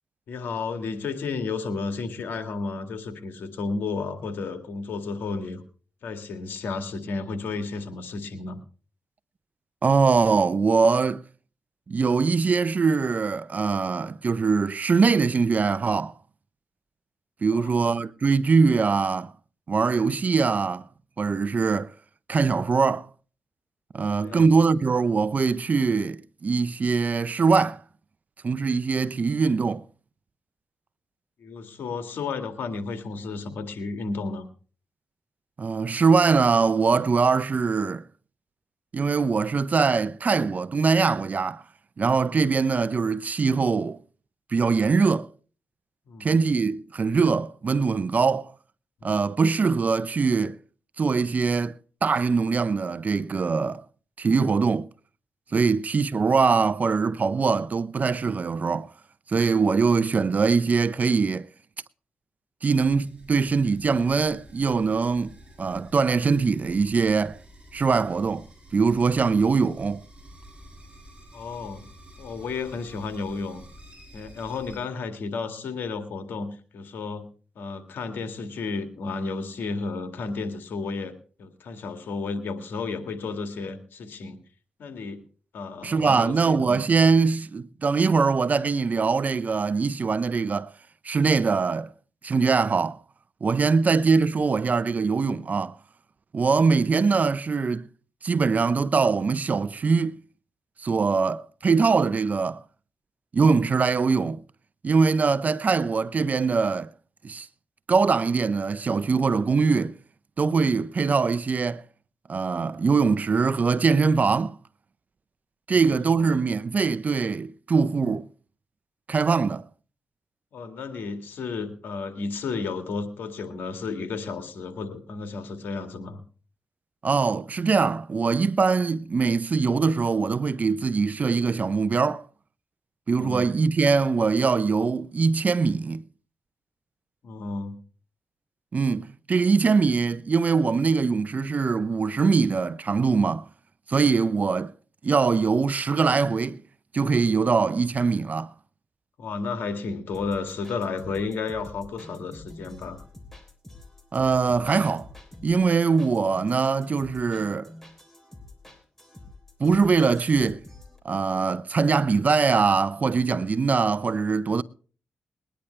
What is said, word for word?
你好，你最近有什么兴趣爱好吗？就是平时周末啊，或者工作之后，你在闲暇时间会做一些什么事情呢？哦，我有一些是呃，就是室内的兴趣爱好，比如说追剧啊、玩儿游戏啊，或者是看小说儿。呃，更多的时候我会去一些室外，从事一些体育运动。比如说室外的话，你会从事什么体育运动呢？呃，室外呢，我主要是因为我是在泰国东南亚国家，然后这边呢就是气候比较炎热，嗯，天气很热，温度很高，呃，不适合去做一些大运动量的这个体育活动，所以踢球儿啊，或者是跑步啊，都不太适合有时候，所以我就选择一些可以既能对身体降温，又能呃锻炼身体的一些室外活动，比如说像游泳。哦，哦，我也很喜欢游泳。诶然后你刚才提到室内的活动，比如说呃看电视剧、玩游戏和看电子书，我也有看小说，我有时候也会做这些事情。那你呃玩是吧？游戏？那我先是等一会儿，我再跟你聊这个你喜欢的这个室内的兴趣爱好。我先再接着说我一下这个游泳啊。我每天呢是基本上都到我们小区所配套的这个游泳池来游泳，因为呢，在泰国这边的高档一点的小区或者公寓都会配套一些呃游泳池和健身房。这个都是免费对住户开放的。哦，那你是呃一次游多多久呢？是一个小时或者半个小时这样子吗？哦，是这样，我一般每次游的时候，我都会给自己设一个小目标儿，比如说嗯，一天我要游一千米。哦，嗯，这个一千米，因为我们那个泳池是五十米的长度嘛，所以我要游十个来回就可以游到一千米了。哇，那还挺多的，十个来回应该要花不少的时间吧？呃，还好，因为我呢就是不是为了去呃参加比赛啊，获取奖金呐、或者是夺得。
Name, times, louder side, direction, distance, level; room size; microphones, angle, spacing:
voice 1, 0.3-5.6 6.0-8.6 17.5-17.8 24.0-24.5 31.4-34.5 46.1-46.3 49.0-49.2 55.5-55.8 71.3-71.8 72.2-73.6 74.1-76.5 76.7-77.2 77.6-84.4 84.8-85.2 85.5-86.8 115.7-115.8 116.1-116.3 120.5-126.2 133.2-133.6 137.2-137.8 149.2-153.0, left 4 dB, 80° left, 1.9 m, -32 dB
voice 2, 9.8-11.2 11.9-16.1 17.4-19.3 19.7-20.9 21.2-21.9 22.3-23.1 23.9-27.8 28.4-29.8 35.6-38.0 38.9-41.6 42.0-44.0 44.5-45.3 46.2-48.5 49.0-50.6 51.0-53.8 54.2-54.9 55.5-58.9 59.3-61.5 62.6-67.4 67.7-68.5 68.7-70.0 85.8-90.7 91.0-91.9 92.2-93.0 93.4-95.8 96.3-97.9 98.2-100.2 100.8-102.6 103.3-104.4 104.8-106.9 107.2-107.5 107.9-109.9 110.4-111.8 112.3-114.6 115.7-118.3 119.1-119.6 127.0-132.3 133.1-136.0 138.7-143.5 143.9-144.7 145.0-146.6 146.9-148.5 154.1-155.1 155.4-157.7 159.6-160.6 161.0-164.6, right 5 dB, 50° right, 0.7 m, -22 dB
sound 1, 62.7-74.8, equal, 30° right, 7.4 m, -49 dB
sound 2, 150.1-161.0, left 2 dB, 10° left, 3.6 m, -47 dB
21.0 x 10.0 x 3.3 m
cardioid pair, 55°, 3 cm